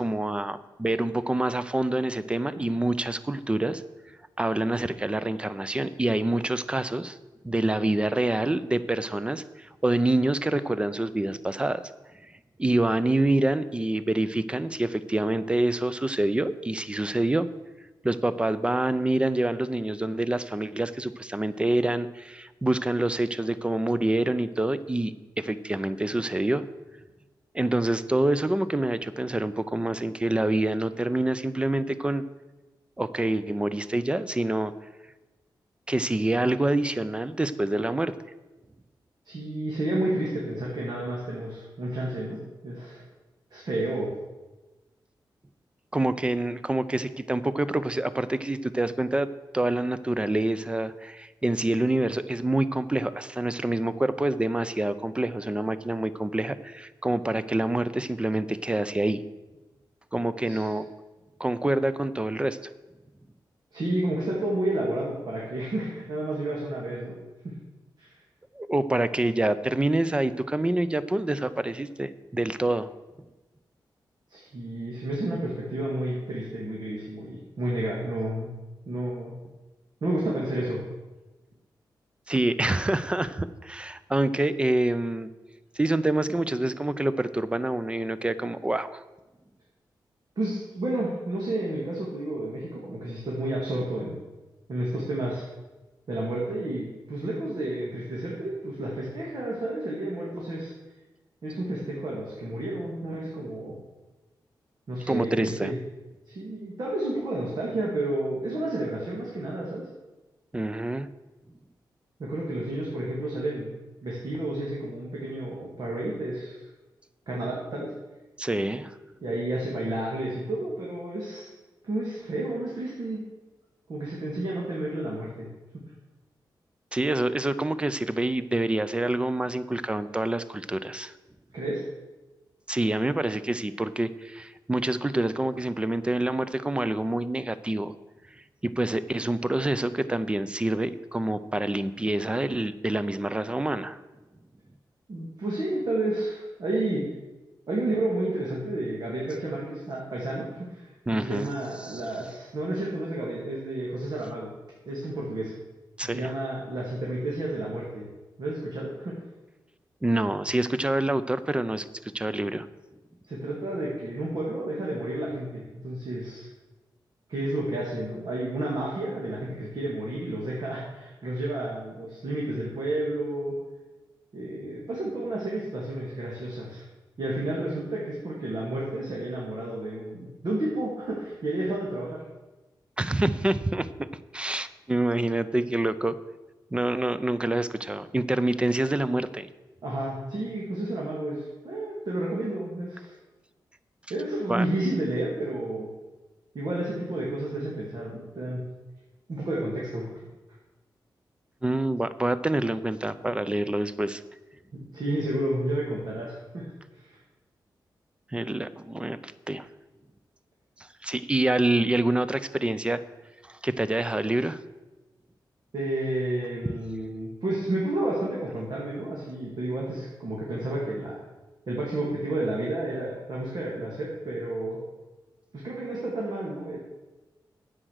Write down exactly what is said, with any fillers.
como a ver un poco más a fondo en ese tema y muchas culturas hablan acerca de la reencarnación y hay muchos casos de la vida real de personas o de niños que recuerdan sus vidas pasadas y van y miran y verifican si efectivamente eso sucedió y si sucedió. Los papás van, miran, llevan los niños donde las familias que supuestamente eran, buscan los hechos de cómo murieron y todo y efectivamente sucedió. Entonces todo eso como que me ha hecho pensar un poco más en que la vida no termina simplemente con, ok, moriste y ya, sino que sigue algo adicional después de la muerte. Sí, sería muy triste pensar que nada más tenemos un chance, ¿no? Es, es feo. Como que, como que se quita un poco de propósito. Aparte que si tú te das cuenta, toda la naturaleza, en sí el universo es muy complejo. Hasta nuestro mismo cuerpo es demasiado complejo. Es una máquina muy compleja como para que la muerte simplemente quedase ahí. Como que no concuerda con todo el resto. Sí, como que está todo muy elaborado para que nada más vivas una vez, ¿no? O para que ya termines ahí tu camino y ya pum, desapareciste del todo. Sí, se me hace una perspectiva muy triste, muy gris y muy, muy negativa. No, no, no me gusta pensar eso. Sí, aunque em, sí, son temas que muchas veces como que lo perturban a uno y uno queda como, wow. Pues bueno, no sé, en el caso te digo de México, como que sí estás muy absorto en, en estos temas de la muerte y pues lejos de entristecerte, pues la festejas, ¿sabes? El Día de Muertos es, es un festejo a los que murieron, no es como, no Como sé, triste. triste. Sí, tal vez un poco de nostalgia, pero es una celebración más que nada, ¿sabes? Ujú. Me acuerdo que los niños, por ejemplo, salen vestidos y hacen como un pequeño parade, es Canadá, tal vez, Sí. y ahí hacen bailables y todo, pero es, no es feo, no es triste, como que se te enseña a no temerle a la muerte. Sí, eso, eso como que sirve y debería ser algo más inculcado en todas las culturas. ¿Crees? Sí, a mí me parece que sí, porque muchas culturas como que simplemente ven la muerte como algo muy negativo y pues e- es un proceso que también sirve como para limpieza del- de la misma raza humana. Pues sí, tal vez. Hay, hay un libro muy interesante de Gabriel García Márquez, ah, paisano, que se Ujú. llama las... No, no es cierto, no es de Gabriel, es de José Saramago, es un portugués, y se Sí. llama Las intermitencias de la muerte. ¿Lo has escuchado? No, sí he escuchado el autor, pero no he escuchado el libro. Se trata de que en un pueblo deja de morir la gente, entonces, ¿qué es lo que hacen? ¿No? Hay una mafia de la gente que se quiere morir y los deja, los lleva a los límites del pueblo, eh, pasan toda una serie de situaciones graciosas. Y al final resulta que es porque la muerte se había enamorado de un, de un tipo y había dejado de trabajar. Imagínate qué loco. No, no, nunca lo he escuchado. Intermitencias de la muerte. Ajá, sí, José Saramago es, eh, te lo recomiendo. Es, es Juan. difícil de leer, pero igual ese tipo de cosas te hacen pensar, ¿no? Te dan un poco de contexto. Mm, va- voy a tenerlo en cuenta para leerlo después. Sí, seguro, ya me contarás. En la muerte. Sí, ¿y, al- y alguna otra experiencia que te haya dejado el libro? Eh, pues me puso bastante a confrontarme, ¿no? Así, te digo, antes como que pensaba que la, el máximo objetivo de la vida era la búsqueda de placer, pero pues creo que no está tan mal, ¿no? Eh,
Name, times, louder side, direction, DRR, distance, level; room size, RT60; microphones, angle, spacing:
voice 1, 0.0-3.8 4.4-7.2 7.4-11.8 12.6-17.5 18.0-26.6 27.5-32.2 33.0-34.7 35.9-38.1 45.9-49.3 49.5-59.2 60.1-60.9 61.4-62.6 68.5-72.9 82.3-85.3 85.8-89.0 105.1-105.7 110.5-111.1 118.4-118.9 126.9-131.1 132.7-137.9 138.6-144.0 151.1-151.5 151.8-152.0 156.0-156.3 160.0-162.7 183.0-184.1 184.3-186.2 186.7-189.5 194.5-194.6 201.6-204.2 208.3-209.2 209.5-209.7 210.8-213.0 213.4-214.6, right 1 dB, 15° right, 14 dB, 0.5 m, -26 dB
voice 2, 39.2-42.4 42.6-43.0 43.5-44.1 60.4-60.7 63.7-67.1 68.0-68.1 74.3-78.5 78.9-79.3 80.0-80.8 90.4-94.1 94.7-95.5 96.1-100.7 101.4-103.7 104.9-105.8 106.3-109.8 112.2-113.7 114.0-116.7 117.3-117.9 119.2-121.5 121.8-123.2 123.9-125.5 131.5-131.8 145.1-147.0 147.7-154.5 154.9-155.5 156.0-158.1 158.4-159.1 163.3-166.5 167.3-173.5 174.3-176.8 177.2-182.2 189.8-193.2 194.1-195.9 196.5-198.6 199.3-200.1 204.7-206.6 206.9-207.2 215.7-221.1 221.7-224.8 225.5-226.8, right 1 dB, 60° right, -3 dB, 2.3 m, -31 dB
9.9 x 7.9 x 6.4 m, 1.1 s
wide cardioid pair, 115°, 8 cm